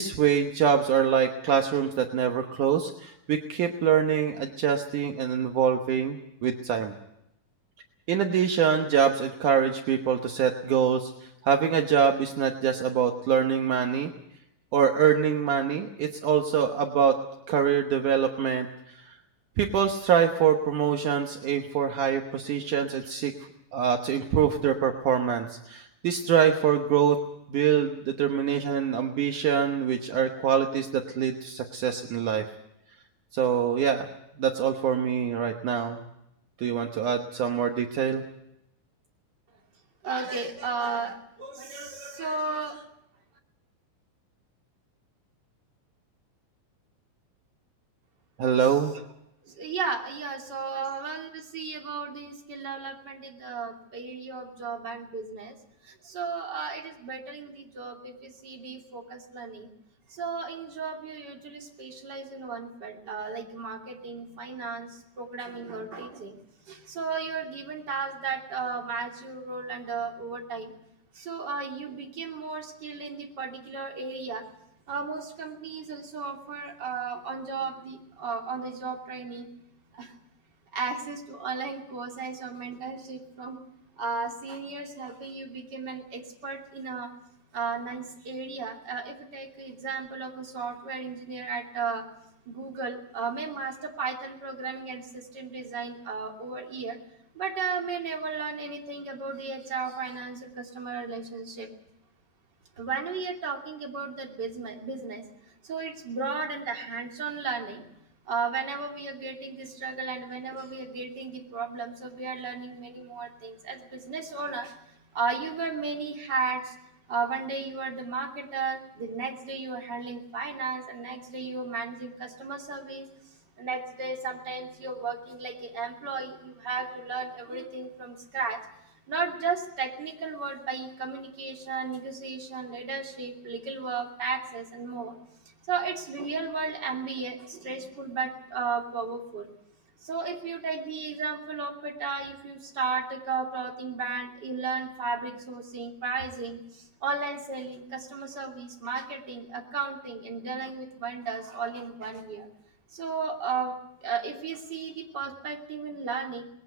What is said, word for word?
This way, jobs are like classrooms that never close. We keep learning, adjusting, and evolving with time. In addition, jobs encourage people to set goals. Having a job is not just about learning money or earning money, it's also about career development. People strive for promotions, aim for higher positions, and seek uh, to improve their performance. This drive for growth builds determination and ambition, which are qualities that lead to success in life. So, yeah, that's all for me right now. Do you want to add some more detail? Okay. Uh, so Hello? So, yeah, yeah. So, well, we see about the skill development in the area of job and business. So, uh, it is better in the job if we see the focus learning. So, in job, you usually specialize in one field, uh, like marketing, finance, programming, or teaching. So, you are given tasks that uh, match your role and uh, over time. So, uh, you became more skilled in the particular area. Uh, most companies also offer uh, on job the uh, on the job training, access to online courses or mentorship from uh, seniors, helping you become an expert in a, uh nice area. Uh, if you take an example of a software engineer at uh, Google, uh, may master Python programming and system design uh, over a year, but uh, may never learn anything about the H R, finance, or customer relationship. When we are talking about that business business so it's broad and the hands-on learning. Uh, whenever we are getting the struggle and whenever we are getting the problem, so we are learning many more things as business owner. Uh, you wear many hats. Uh, one day you are the marketer, the next day you are handling finance, and next day you are managing customer service. Next day sometimes you're working like an employee, you have to learn everything from scratch, not just technical work by communication, negotiation, leadership, legal work, taxes, and more. So it's real world M B A, stressful but uh, powerful. So if you take the example of it, uh, if you start like a clothing brand, you learn fabric sourcing, pricing, online selling, customer service, marketing, accounting, and dealing with vendors all in one year. So uh, uh, if you see the perspective in learning,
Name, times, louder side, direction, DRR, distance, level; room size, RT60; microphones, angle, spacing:
voice 1, 0.0-6.9 8.1-14.1 14.7-17.2 17.5-19.1 19.6-23.3 23.7-27.2 27.5-32.5 33.3-34.1 34.4-36.0 36.6-38.2 48.4-48.9, right 8 dB, 70° right, 4 dB, 2.5 m, -24 dB
voice 2, 40.0-42.8 48.5-49.0 49.5-55.6 55.8-59.7 60.1-66.4 66.7-70.7 71.1-74.4 74.9-79.5 79.9-80.1 80.7-83.6 84.0-87.1 87.5-92.1 92.5-97.0 97.3-101.7 102.8-105.2 105.6-107.9 108.2-116.7 117.1-123.1 123.6-139.5 140.0-152.5 152.9-156.4, right 4 dB, 30° right, 1 dB, 3.1 m, -34 dB
21.0 x 18.0 x 8.1 m, 0.81 s
omnidirectional pair, 4.0 m